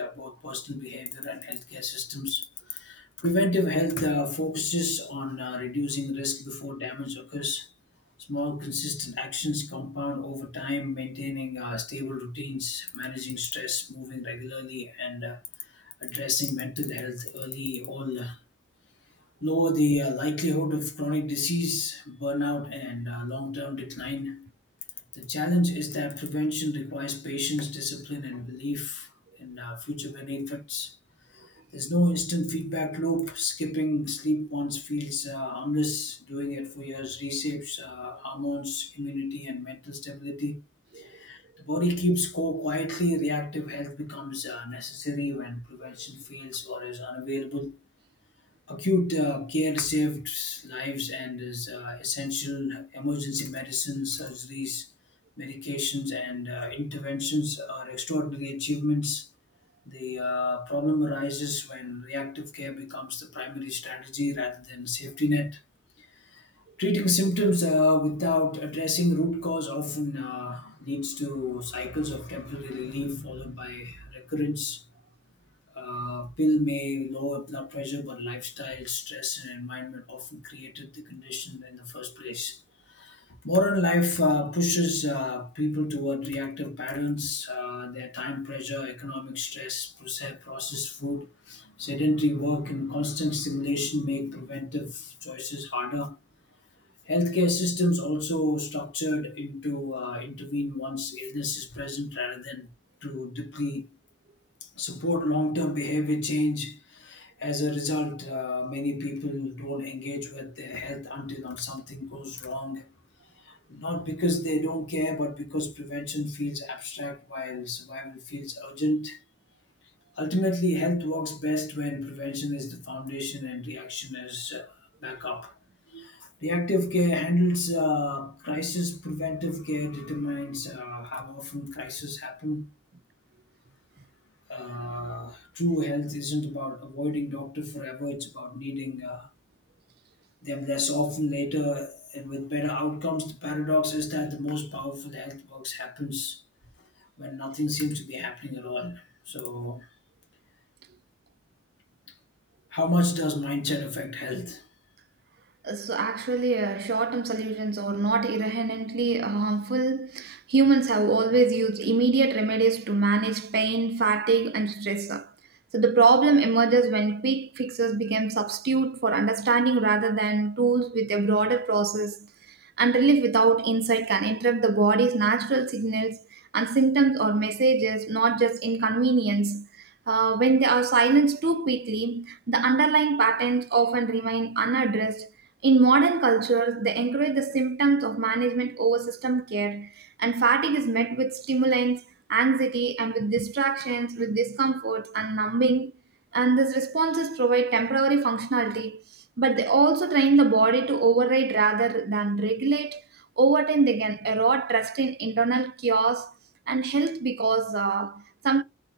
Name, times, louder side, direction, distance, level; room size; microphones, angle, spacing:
voice 1, 0.0-7.7 8.3-15.4 16.0-18.4 19.4-24.5 25.1-29.1 29.4-31.0 31.3-31.5 31.7-40.6 41.0-47.8 48.7-54.9 55.4-59.3 59.9-65.6 66.3-66.4 66.8-74.8 75.7-82.6 83.0-83.2 83.4-96.2 97.1-102.7 103.0-103.9 104.8-112.9 113.5-119.2 120.2-124.7 125.0-125.5 125.9-132.7 134.5-139.3 140.4-146.4 147.2-149.9 152.7-154.7, left 2 dB, 85° left, 1.2 m, -30 dB
voice 2, 155.6-165.3 165.7-172.2 172.8-176.2 176.5-179.7 180.1-185.3 185.6-192.0 192.3-195.9 196.3-199.0 199.4-203.0 203.4-206.3 206.7-208.6, right 4 dB, 60° right, 0.6 m, -23 dB
4.2 x 3.0 x 4.1 m
head